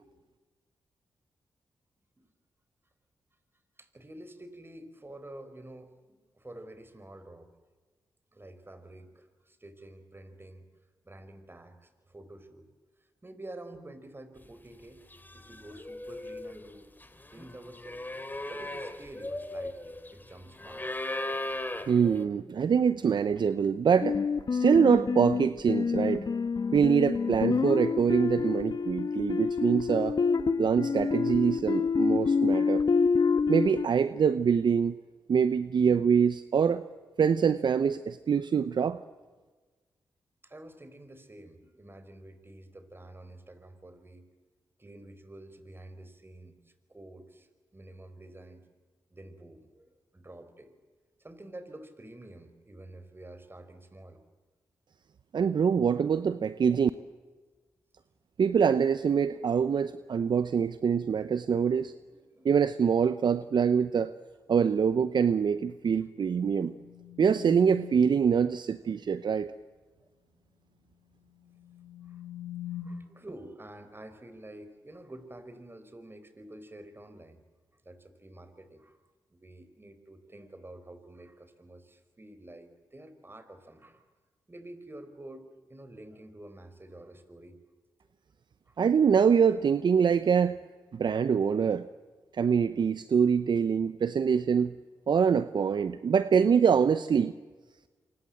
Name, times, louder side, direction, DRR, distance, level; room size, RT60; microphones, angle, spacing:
voice 1, 3.8-7.5 8.3-10.7 11.0-12.7 13.0-15.0 15.3-16.9 17.3-18.0 18.5-20.9 35.7-35.8 40.4-44.3 44.8-46.6 46.9-48.6 49.1-50.7 51.2-54.2 62.0-62.5 66.5-66.6 72.0-72.2 72.7-77.4 77.8-79.0 79.3-84.0 84.5-87.6 88.6-88.8, right 1 dB, 25° right, 10 dB, 4.7 m, -49 dB
sound 1, 14.7-14.8 15.1-22.2, left 1 dB, 20° left, 3.4 m, -38 dB
voice 2, 21.9-24.2 24.5-26.3 26.7-30.2 30.6-32.8 33.5-35.0 35.3-36.8 37.2-39.0 55.3-56.9 58.4-61.9 62.4-64.1 64.5-66.7 67.2-69.5 88.8-90.6 90.9-91.9 92.3-94.7 95.1-97.3, right 7 dB, 60° right, 13 dB, 0.9 m, -24 dB
sound 2, 24.0-33.9, left 5 dB, 55° left, 1.2 m, -27 dB
sound 3, 66.0-68.3 71.3-72.8, left 14 dB, 85° left, 2.2 m, -44 dB
27.0 x 25.0 x 7.9 m, 1.3 s
supercardioid pair, 40°, 9 cm